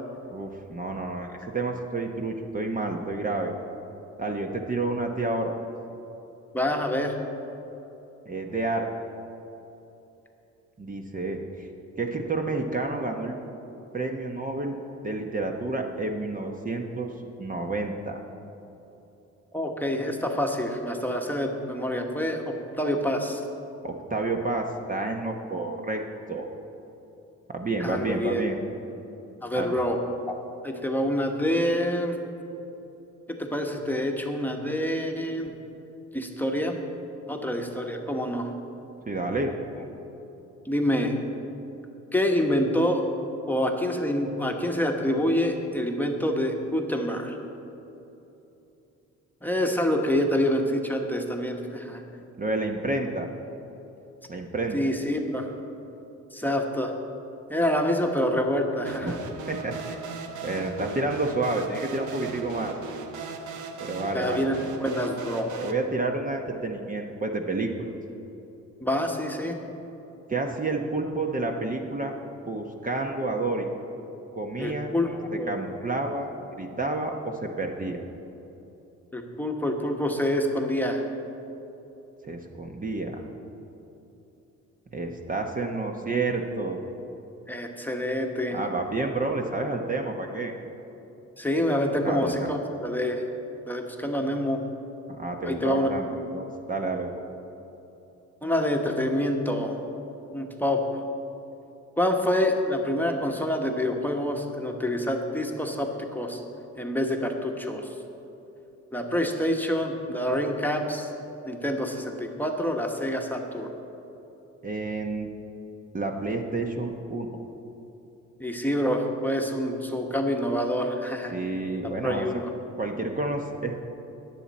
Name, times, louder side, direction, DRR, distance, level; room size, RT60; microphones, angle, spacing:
voice 1, 0.3-3.5 4.2-5.5 8.3-8.9 10.8-11.7 12.0-13.3 13.9-14.8 15.0-17.1 17.4-18.2 23.8-26.0 26.3-26.5 27.5-28.6 29.5-29.7 39.1-39.5 52.4-53.3 54.3-54.8 59.0-59.1 59.5-60.0 60.4-62.7 63.8-64.4 65.6-67.7 70.3-72.1 72.5-73.7 74.4-74.9 75.3-76.3 76.6-78.0 82.2-83.2 84.9-86.9 88.5-90.5 92.0-92.5 95.1-96.1 96.3-97.1 114.6-115.3 115.9-117.3 121.3-122.3 122.8-123.8, right 2 dB, 25° right, 3 dB, 0.9 m, -29 dB
voice 2, 6.5-7.2 19.5-23.4 27.8-28.4 29.4-30.0 30.3-30.4 30.6-32.2 33.3-35.5 36.1-36.8 37.3-38.5 40.6-41.2 42.1-43.0 43.5-47.4 49.4-52.0 54.7-55.5 56.3-56.9 57.5-59.2 64.1-65.5 68.8-69.5 74.6-75.5 79.1-81.1 87.5-88.6 91.4-93.2 93.7-94.6 95.4-96.2 98.4-99.8 100.3-100.8 102.0-106.4 106.8-107.9 108.9-111.1 111.4-113.7 118.4-121.3 122.0-122.5, left 1 dB, 5° left, 2 dB, 1.2 m, -27 dB
sound 1, 58.8-65.7, right 5 dB, 75° right, 1.0 m, -38 dB
19.5 x 7.4 x 4.2 m, 3.0 s
cardioid pair, 90°, 30 cm